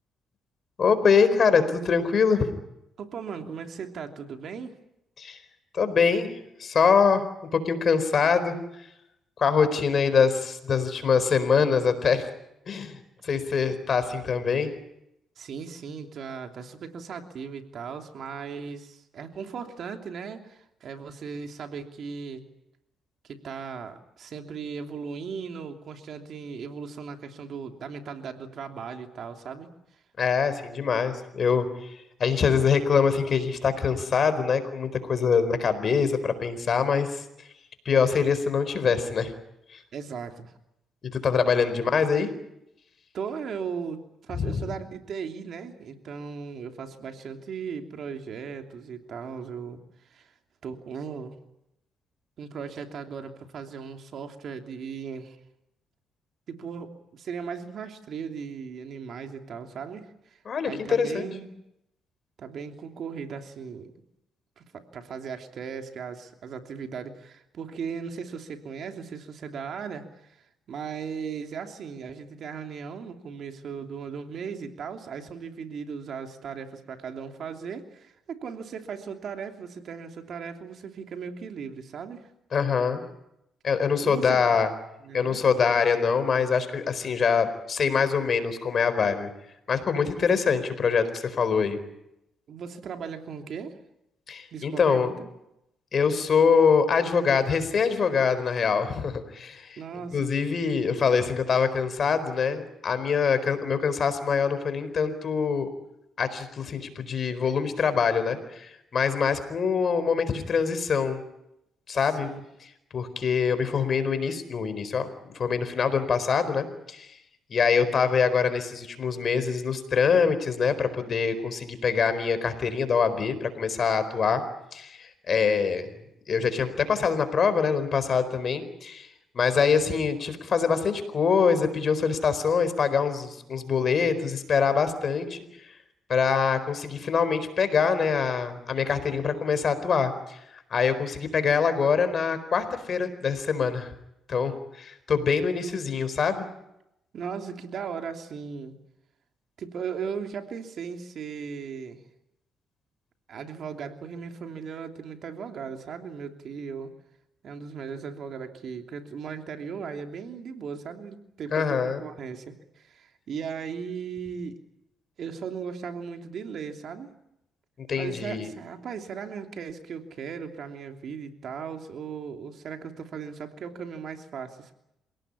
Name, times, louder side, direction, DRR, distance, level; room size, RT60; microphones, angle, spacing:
voice 1, 0.8-2.5 5.2-5.4 5.7-6.3 6.6-7.2 7.5-8.6 9.4-12.3 12.7-13.0 13.2-14.7 30.2-37.2 37.8-39.3 39.7-39.8 41.1-42.3 44.3-44.6 60.5-61.3 82.5-83.0 83.6-84.7 85.1-89.3 89.7-91.8 94.3-95.1 95.9-99.8 100.1-105.7 106.2-111.2 111.9-112.3 112.9-115.1 115.4-117.1 117.5-124.4 124.7-125.9 126.3-129.1 129.3-135.4 136.1-140.4 140.7-143.9 144.3-146.5 161.5-162.0 167.8-168.5, left 6 dB, 50° left, 11 dB, 4.4 m, -24 dB
voice 2, 3.0-4.7 15.4-22.4 23.3-29.7 39.9-40.5 43.1-50.3 50.6-51.4 52.4-55.4 56.5-60.4 60.7-61.5 62.4-63.9 64.6-70.3 70.7-82.3 84.0-84.4 85.0-85.4 92.5-93.8 94.5-95.3 99.8-100.3 111.9-112.4 147.1-148.8 149.6-152.0 153.3-156.9 157.4-164.6 165.2-167.1 168.0-174.7, right 6 dB, 60° right, 5 dB, 3.0 m, -37 dB
27.5 x 17.5 x 10.0 m, 0.84 s
cardioid pair, 90°, 0 cm